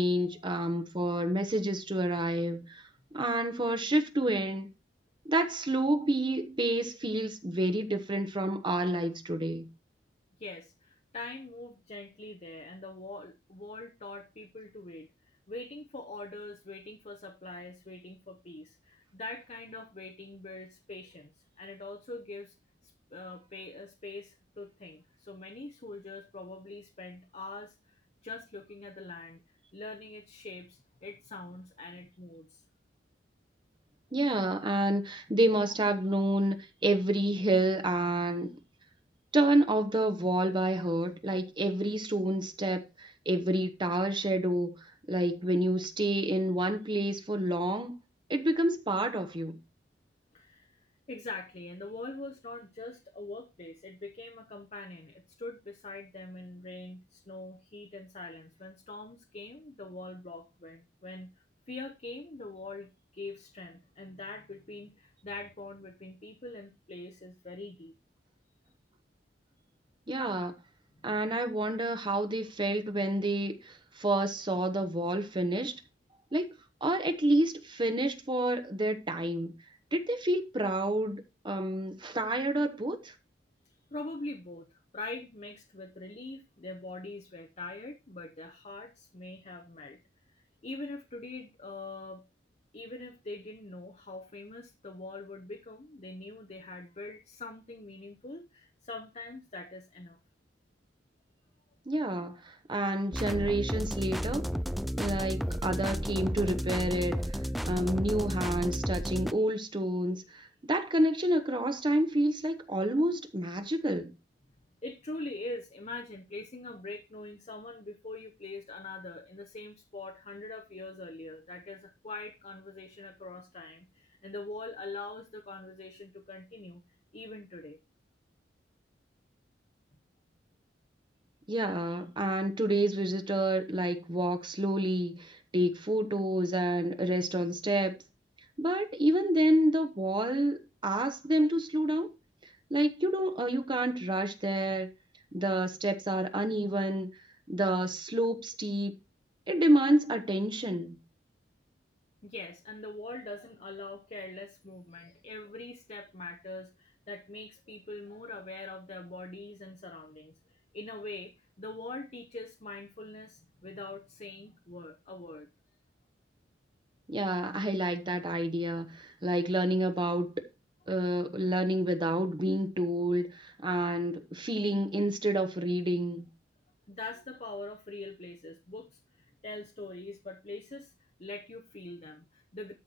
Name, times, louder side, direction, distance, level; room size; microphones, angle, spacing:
voice 1, 0.0-2.8 3.1-4.7 5.2-9.7 34.1-36.6 36.8-38.5 39.3-44.8 45.1-47.9 48.3-49.6 70.1-70.5 71.0-75.8 76.3-76.5 76.8-79.5 79.9-83.1 101.9-104.4 104.9-107.2 107.6-114.1 131.5-137.9 138.6-142.1 142.7-144.9 145.3-147.1 147.5-148.9 149.5-151.0 167.1-170.4 170.9-176.3, right 1 dB, 25° right, 1.2 m, -29 dB
voice 2, 10.4-15.1 15.5-21.3 21.6-22.6 22.8-27.7 28.2-29.4 29.7-32.6 50.3-50.7 51.1-61.3 61.7-67.9 71.0-71.2 83.9-90.0 90.6-92.2 92.7-100.2 114.8-126.8 127.1-127.8 152.2-165.5 176.9-180.9 181.2-182.7, left 2 dB, 40° left, 1.0 m, -43 dB
sound 1, 103.1-109.3, equal, ahead, 0.4 m, -33 dB
13.0 x 4.7 x 4.4 m
head